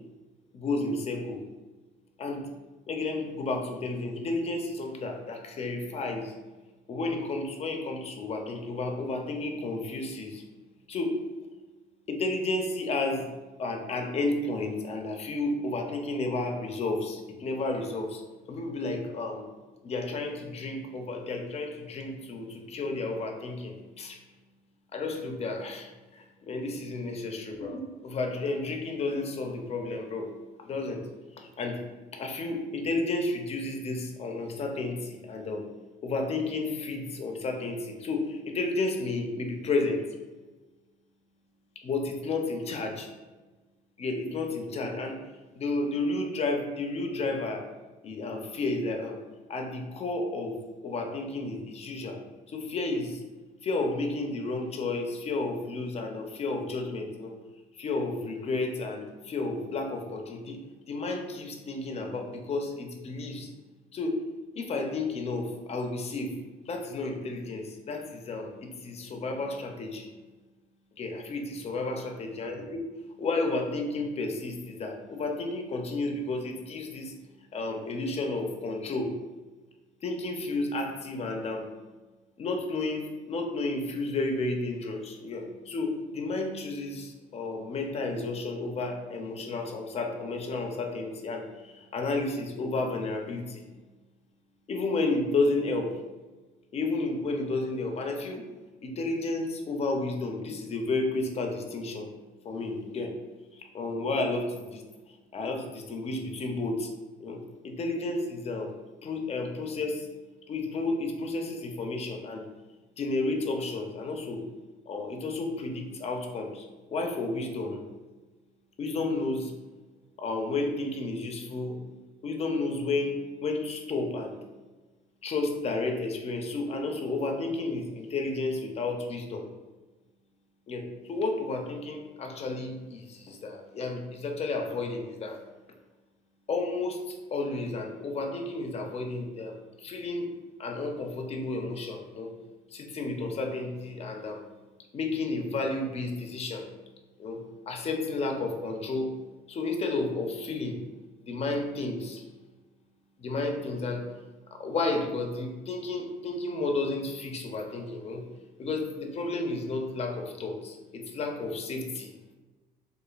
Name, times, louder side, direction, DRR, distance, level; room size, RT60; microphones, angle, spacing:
voice 1, 0.5-1.4 2.2-2.5 2.9-6.3 6.9-10.4 10.9-11.2 12.1-13.3 13.6-19.5 19.8-24.2 24.9-30.3 30.6-31.0 31.3-31.8 32.1-35.6 36.0-40.0 41.8-43.1 44.0-45.2 45.6-47.7 48.0-49.2 49.5-50.6 50.8-52.2 52.5-53.2 53.6-57.3 57.8-60.6 60.9-63.5 63.9-64.3 64.5-66.4 66.6-70.1 71.0-72.8 73.2-77.2 77.5-79.1 80.0-81.7 82.4-93.7 94.7-95.9 96.7-98.5 98.8-102.1 102.4-103.1 103.5-104.8 105.3-106.9 107.2-107.4 107.6-108.7 109.0-110.1 110.5-112.5 113.0-114.4 114.9-116.7 116.9-117.8 118.8-119.5 120.2-121.8 122.2-124.4 125.2-129.4 130.7-135.4 136.5-140.3 140.6-142.3 142.7-144.4 144.9-146.7 147.2-147.4 147.7-149.2 149.5-150.8 151.3-152.3 153.2-154.1 154.5-158.3 158.6-162.1, left 2 dB, 40° left, 3 dB, 0.6 m, -32 dB
4.0 x 2.6 x 2.4 m, 1.2 s
cardioid pair, 110°, 17 cm